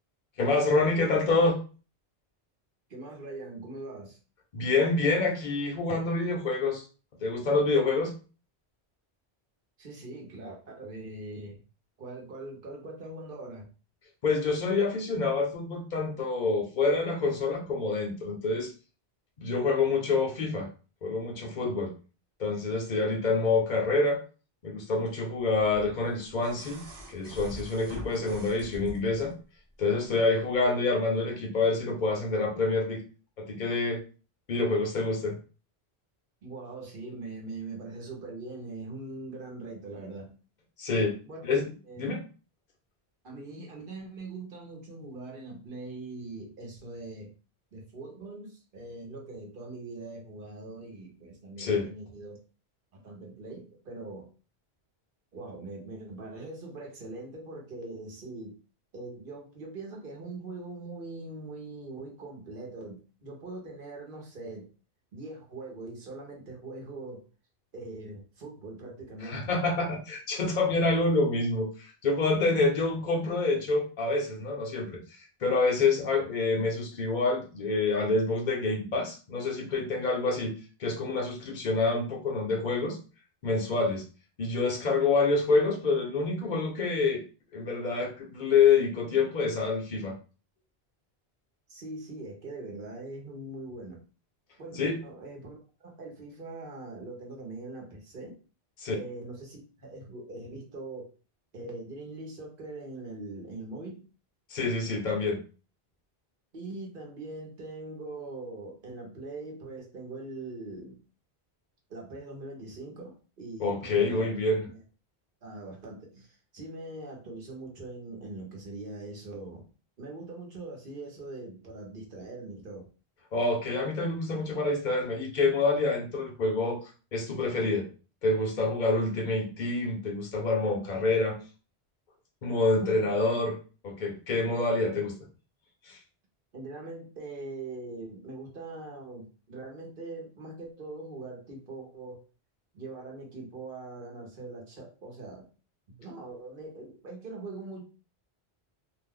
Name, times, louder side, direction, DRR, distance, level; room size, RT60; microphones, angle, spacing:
voice 1, 0.4-1.6 4.5-6.8 7.2-8.1 14.2-18.7 19.4-20.7 21.0-21.9 22.4-24.2 24.6-26.8 27.1-29.3 29.8-33.0 33.4-34.0 34.5-35.4 40.8-41.1 41.4-41.6 41.9-42.2 51.6-51.9 69.2-75.0 75.4-80.5 80.8-83.0 83.4-84.0 84.4-87.2 87.5-90.1 94.7-95.0 98.8-98.9 104.5-105.4 113.6-114.6 123.3-126.8 127.1-127.8 128.2-131.4 132.4-133.5 133.8-135.1 135.9-136.0, left 3 dB, 50° left, 1 dB, 0.9 m, -27 dB
voice 2, 2.9-4.2 9.8-11.6 12.0-13.7 36.4-40.4 41.2-41.4 41.9-42.0 43.2-47.3 47.7-52.4 52.9-54.3 55.3-58.6 58.9-64.7 65.1-67.2 67.7-69.5 91.7-94.0 94.6-98.4 98.9-101.1 101.5-104.0 106.5-111.0 111.9-114.3 114.7-114.8 115.4-119.7 120.0-122.9 132.8-133.3 136.5-142.2 142.7-145.5 145.9-147.8, right 2 dB, 60° right, 0 dB, 1.1 m, -42 dB
sound 1, 25.6-29.3 30.6-30.7, equal, 35° right, 0.4 m, -43 dB
2.6 x 2.2 x 3.6 m, 0.36 s
omnidirectional pair, 1.1 m